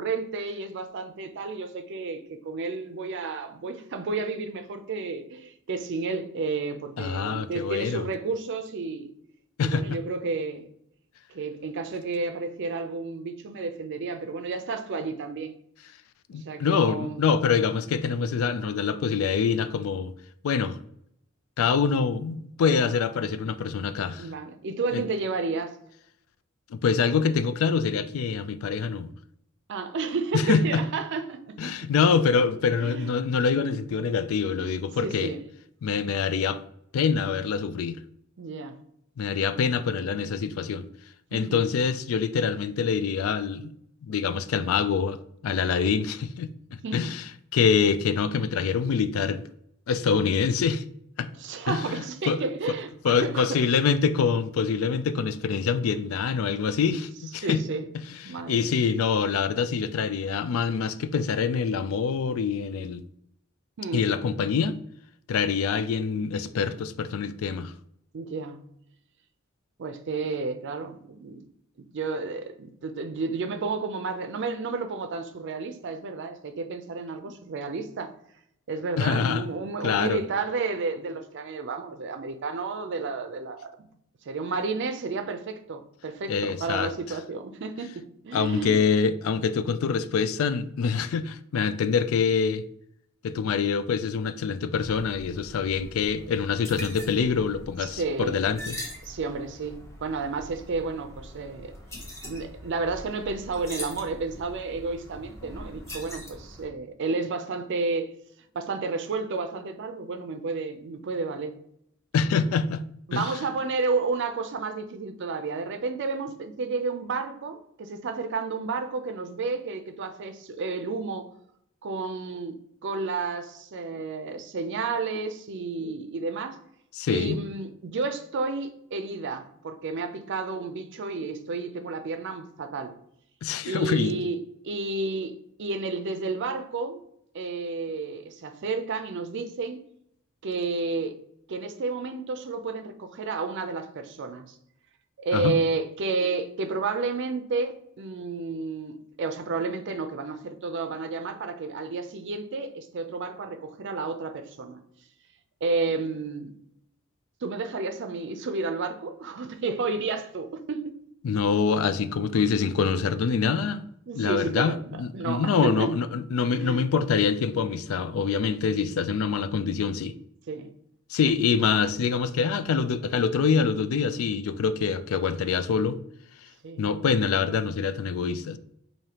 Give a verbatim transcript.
corriente y es bastante tal, y yo sé que, que con él voy a, voy a, voy a vivir mejor que, que sin él, eh, porque ah, tiene bueno. sus recursos y, y bueno, yo creo que, que en caso de que apareciera algún bicho me defendería, pero bueno, ya estás tú allí también. O sea, que no, no, no, pero digamos que tenemos esa, nos da la posibilidad divina como, bueno, cada uno puede hacer aparecer una persona acá. Vale. ¿Y tú a quién eh, te llevarías? Pues algo que tengo claro sería que a mi pareja no. Ah. No, pero, pero no, no, no lo digo en el sentido negativo, lo digo porque sí, sí. Me, me daría pena verla sufrir. Yeah. Me daría pena ponerla en esa situación. Entonces yo literalmente le diría, al, digamos que al mago, al Aladín, que, que no, que me trajera un militar estadounidense. posiblemente, con, posiblemente con experiencia en Vietnam o algo así. Sí, sí. Vale. Y sí, no, la verdad sí yo traería, más, más que pensar en el amor y en, el, hmm. y en la compañía, traería a alguien experto, experto en el tema. Ya. Pues que, claro, yo, yo, yo me pongo como más, no me, no me lo pongo tan surrealista, es verdad, es que hay que pensar en algo surrealista. Es verdad, un, un, claro. un militar de, de, de los que han, vamos, de americano, de la, de la, sería un marine, sería perfecto, perfecto Exacto. para la situación. Aunque, aunque tú con tu respuesta me da a entender que, que tu marido pues es una excelente persona y eso está bien que en una situación de peligro lo pongas sí. por delante. Sí, hombre, sí. Bueno, además es que, bueno, pues eh, la verdad es que no he pensado en el amor, he pensado egoístamente, ¿no? He dicho, bueno, pues eh, él es bastante... bastante resuelto, bastante tal, pues bueno, me puede, me puede valer. Vamos a poner una cosa más difícil todavía. De repente vemos que llegue un barco, que se está acercando un barco, que nos ve, que, que tú haces el humo con, con las eh, señales y, y demás. Sí. Y yo estoy herida porque me ha picado un bicho y estoy, tengo la pierna fatal. Sí, y, y, y en el, desde el barco... Eh, se acercan y nos dicen que, que en este momento solo pueden recoger a una de las personas, eh, que, que probablemente, mmm, eh, o sea, probablemente no, que van a hacer todo, van a llamar para que al día siguiente esté otro barco a recoger a la otra persona. Eh, ¿Tú me dejarías a mí subir al barco o, te, o irías tú? No, así como tú dices, sin conocernos ni nada. La sí, verdad, sí, no. No, no, no, no, me, no me importaría el tiempo de amistad. Obviamente, si estás en una mala condición, sí. Sí. Sí, y más, digamos que, ah, que, al, que al otro día, a los dos días, sí, yo creo que, que aguantaría solo. Sí. No, pues, no, la verdad, no sería tan egoísta.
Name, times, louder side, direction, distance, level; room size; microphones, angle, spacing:
voice 1, 0.0-9.1 9.6-10.7 11.3-15.5 16.3-17.3 24.2-25.8 29.7-31.5 32.8-33.1 34.6-35.4 38.4-38.7 41.3-41.6 46.8-47.1 51.4-53.6 57.4-57.9 58.2-58.7 63.8-64.0 68.1-68.6 69.8-71.4 71.9-78.1 78.7-83.9 84.3-88.8 97.8-98.4 99.0-101.7 102.2-108.1 108.5-111.5 113.1-121.3 121.8-126.6 127.1-132.9 133.6-137.0 137.3-139.8 140.4-141.2 141.5-144.6 145.2-154.8 155.6-156.5 157.4-160.9 164.1-165.9 166.5-166.9 170.5-170.7 176.6-176.8, right 4 dB, 60° right, 0.5 m, -31 dB
voice 2, 7.0-8.1 9.6-9.8 16.3-20.1 20.4-20.8 21.6-24.3 24.9-25.0 26.7-29.1 30.3-30.8 31.6-35.3 35.8-36.6 36.9-38.0 39.2-40.9 41.3-43.7 44.0-46.5 46.9-47.2 47.5-49.4 49.9-50.8 51.2-51.3 51.7-52.4 53.0-57.6 58.2-63.0 63.9-64.8 65.3-67.7 79.0-79.5 79.8-80.2 86.3-86.9 88.3-92.6 93.2-98.8 112.1-112.8 113.1-113.3 127.0-127.4 133.4-134.1 145.3-145.5 161.2-163.9 164.2-170.1 171.1-176.0 176.8-178.6, left 6 dB, 75° left, 0.3 m, -25 dB
sound 1, 94.7-106.7, left 1 dB, 15° left, 0.8 m, -42 dB
4.9 x 2.7 x 2.9 m
head